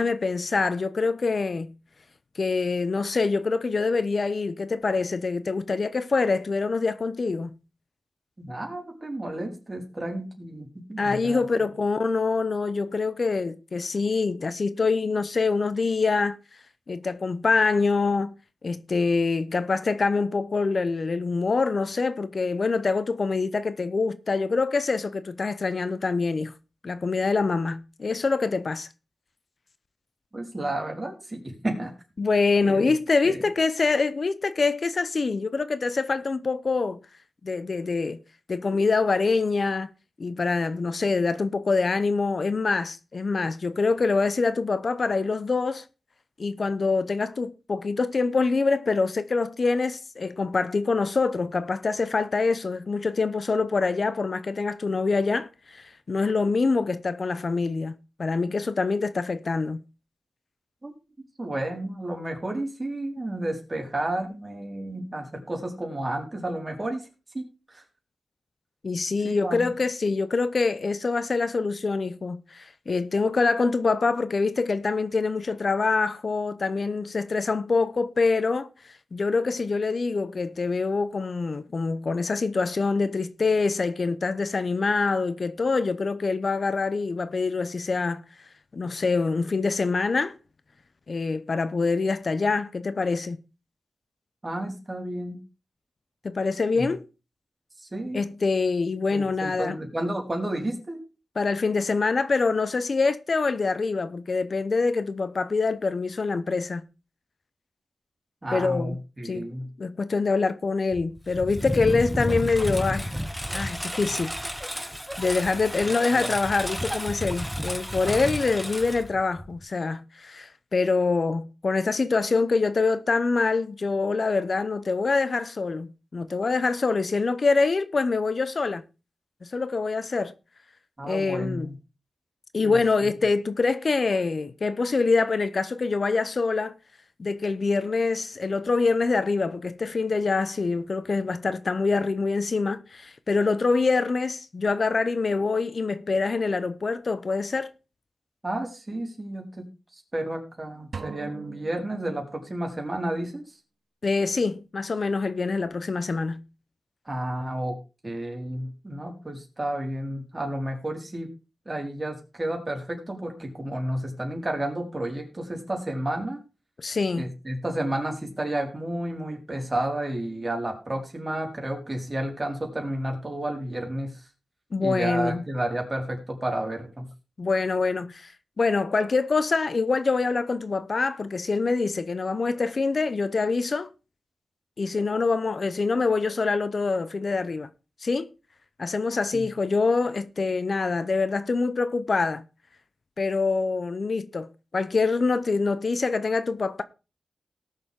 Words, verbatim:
Déjame pensar, yo creo que, que, no sé, yo creo que yo debería ir. ¿Qué te parece? ¿Te, te gustaría que fuera, estuviera unos días contigo? Ah, no te molestes, tranqui. Ay, hijo, Ya. pero cómo no, no, yo creo que, que sí, así estoy, no sé, unos días, eh, te acompaño, este, capaz te cambia un poco el, el- el humor, no sé, porque, bueno, te hago tu comidita que te gusta. Yo creo que es eso que tú estás extrañando también, hijo, la comida de la mamá. Eso es lo que te pasa. Pues la verdad, sí. Bueno, viste, viste Este, que se, eh, viste que es que es así. Yo creo que te hace falta un poco de, de, de, de comida hogareña y para, no sé, darte un poco de ánimo. Es más, es más, yo creo que le voy a decir a tu papá para ir los dos y cuando tengas tus poquitos tiempos libres, pero sé que los tienes, eh, compartir con nosotros. Capaz te hace falta eso. Es mucho tiempo solo por allá, por más que tengas tu novio allá, no es lo mismo que estar con la familia. Para mí que eso también te está afectando. pues, bueno, a lo mejor y sí, despejarme, hacer cosas como antes, a lo mejor y sí, sí, Y sí, sí yo creo va. que sí, yo creo que eso va a ser la solución, hijo. Eh, tengo que hablar con tu papá porque viste que él también tiene mucho trabajo, también se estresa un poco, pero yo creo que si yo le digo que te veo como, como con esa situación de tristeza y que estás desanimado y que todo, yo creo que él va a agarrar y va a pedir así sea, no sé, un fin de semana eh, para poder ir hasta allá. ¿Qué te parece? Ah, está bien. ¿Te parece bien? Sí, Este, y bueno, pues nada. entonces, ¿cuándo, cuándo dijiste? Para el fin de semana, pero no sé si este o el de arriba, porque depende de que tu papá pida el permiso en la empresa. Ah, Pero ok. sí, es cuestión de hablar con él. Pero viste que él es también medio, ay, ay, difícil. De dejar de, él no deja de trabajar, viste cómo es él. Eh, por él eh, vive en el trabajo, o sea, pero con esta situación que yo te veo tan mal, yo la verdad no te voy a dejar solo, no te voy a dejar solo. Y si él no quiere ir, pues me voy yo sola. Eso es lo que voy a hacer. Ah, bueno. Em, Y bueno, Este, este, ¿tú crees que, que hay posibilidad, pues, en el caso que yo vaya sola, de que el viernes, el otro viernes de arriba, porque este fin de ya sí, yo creo que va a estar, está muy arriba, muy encima, pero el otro viernes yo agarrar y me voy y me esperas en el aeropuerto, ¿puede ser? ah, sí, sí, yo te espero acá. Sería en viernes de la próxima semana, ¿dices? Eh, sí, más o menos el viernes de la próxima semana. Ah, ok. No, pues está bien. A lo mejor sí, ahí ya queda perfecto porque como nos están encargando proyectos esta semana, Sí, este, esta semana sí estaría muy, muy pesada y a la próxima creo que sí alcanzo a terminar todo al viernes y ya bueno. quedaría perfecto para vernos. Bueno, bueno. Bueno, cualquier cosa, igual yo voy a hablar con tu papá, porque si él me dice que nos vamos este fin de, yo te aviso, y si no, no vamos, eh, si no me voy yo sola al otro fin de, de arriba, ¿sí? Hacemos así, hijo. Yo, este, nada, de verdad estoy muy preocupada, pero listo. Cualquier noti- noticia que tenga tu papá.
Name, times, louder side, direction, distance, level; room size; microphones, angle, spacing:
voice 1, 0.0-1.7 2.4-7.5 11.0-16.4 16.9-18.4 18.6-26.5 26.8-28.9 32.2-37.0 37.4-38.2 38.5-39.9 40.2-45.8 46.4-59.8 68.8-88.2 88.7-90.4 91.1-93.4 96.2-97.0 98.1-99.8 101.4-106.8 108.5-109.0 109.2-109.5 109.8-113.1 113.5-114.4 114.7-114.8 115.2-128.8 129.4-130.3 131.0-131.7 132.5-136.7 137.2-147.7 154.0-156.4 166.8-167.3 174.7-175.4 177.4-178.3 178.6-183.9 184.8-187.7 188.0-188.3 188.8-192.4 193.2-196.8, left 4 dB, 60° left, 0.7 m, -25 dB
voice 2, 8.4-11.4 30.3-31.9 32.6-32.8 33.2-33.4 60.8-60.9 61.4-67.1 67.3-67.8 69.2-69.7 94.4-95.4 96.7-96.9 97.8-98.2 99.1-101.0 108.4-109.7 116.1-116.2 131.0-131.7 132.6-132.8 148.4-149.7 149.9-153.4 157.1-157.8 158.0-161.3 161.7-166.4 167.2-174.2 174.8-177.1 189.3-189.5, right 1 dB, 30° right, 4.2 m, -31 dB
Engine, 110.9-119.7, equal, ahead, 1.2 m, -32 dB
sound 1, 150.9-152.7, right 4 dB, 70° right, 1.1 m, -40 dB
18.5 x 6.8 x 3.7 m
cardioid pair, 65°, 0 cm